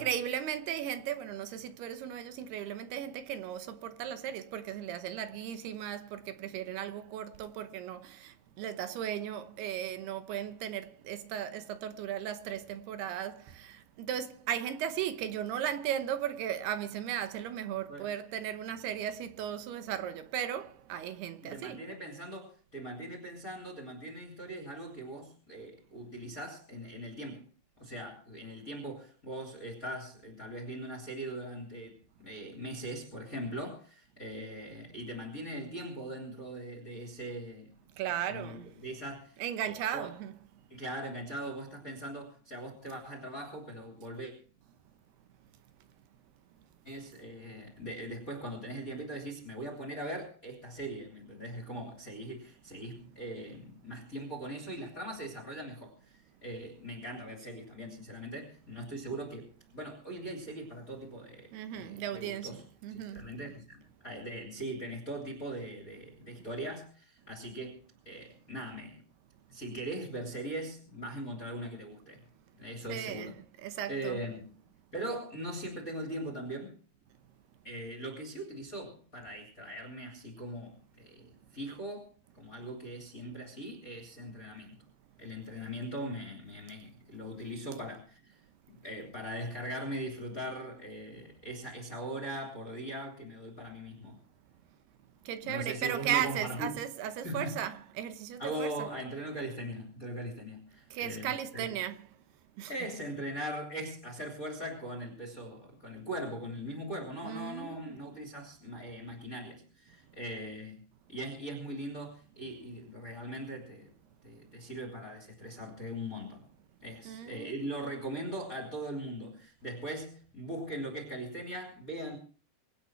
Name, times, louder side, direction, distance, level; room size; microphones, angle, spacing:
voice 1, 0.0-21.8 38.0-38.7 39.4-40.4 61.5-62.6 62.8-63.3 72.9-74.2 95.3-98.9 100.9-102.1 102.6-102.9 107.2-108.0 117.1-117.8, right 10 dB, 70° right, 2.9 m, -36 dB
voice 2, 21.4-27.5 27.8-32.0 32.2-37.7 38.3-39.4 39.6-40.1 40.7-44.3 46.8-62.6 62.9-69.0 69.5-72.2 72.6-73.4 73.9-74.5 74.9-76.8 77.6-82.1 82.3-84.8 85.2-88.4 88.7-94.2 95.4-96.8 97.2-97.5 98.4-101.6 102.7-110.8 111.1-113.9 114.2-116.5 116.8-122.2, right 1 dB, 20° left, 3.2 m, -40 dB
25.5 x 9.1 x 4.6 m
omnidirectional pair, 5.1 m